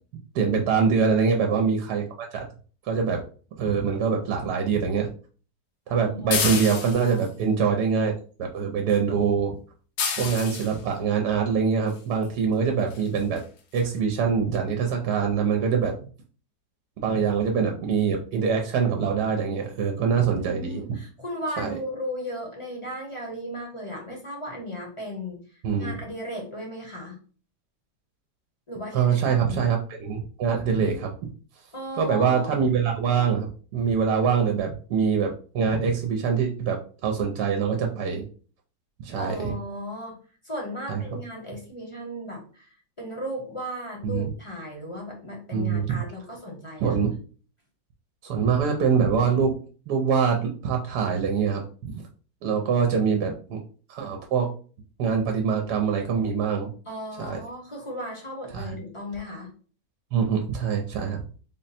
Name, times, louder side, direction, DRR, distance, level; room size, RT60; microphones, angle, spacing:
voice 1, 0.3-2.0 2.3-2.4 2.8-3.2 3.6-5.1 5.9-8.1 8.4-9.5 10.2-13.4 13.7-15.9 17.0-21.0 21.6-21.8 25.6-25.9 28.9-31.1 32.0-36.8 37.0-38.2 39.0-39.5 40.9-41.2 44.0-44.3 45.5-46.0 46.8-47.1 48.2-49.6 49.9-51.9 52.4-53.6 53.9-54.5 55.0-56.7 57.2-57.4 58.5-58.8 60.1-61.2, right 6 dB, 80° right, 2 dB, 1.2 m, -24 dB
voice 2, 5.9-7.3 20.2-25.4 25.8-27.2 28.7-29.6 31.7-32.5 39.2-40.2 40.4-46.9 56.9-59.5, equal, 25° left, -1 dB, 0.7 m, -36 dB
sound 1, 6.3-7.3 10.0-10.8 12.2-12.3 12.9-13.1 13.4-13.5 13.8-13.9, left 6 dB, 75° left, 1.2 m, -28 dB
3.7 x 2.1 x 4.1 m, 0.40 s
omnidirectional pair, 1.8 m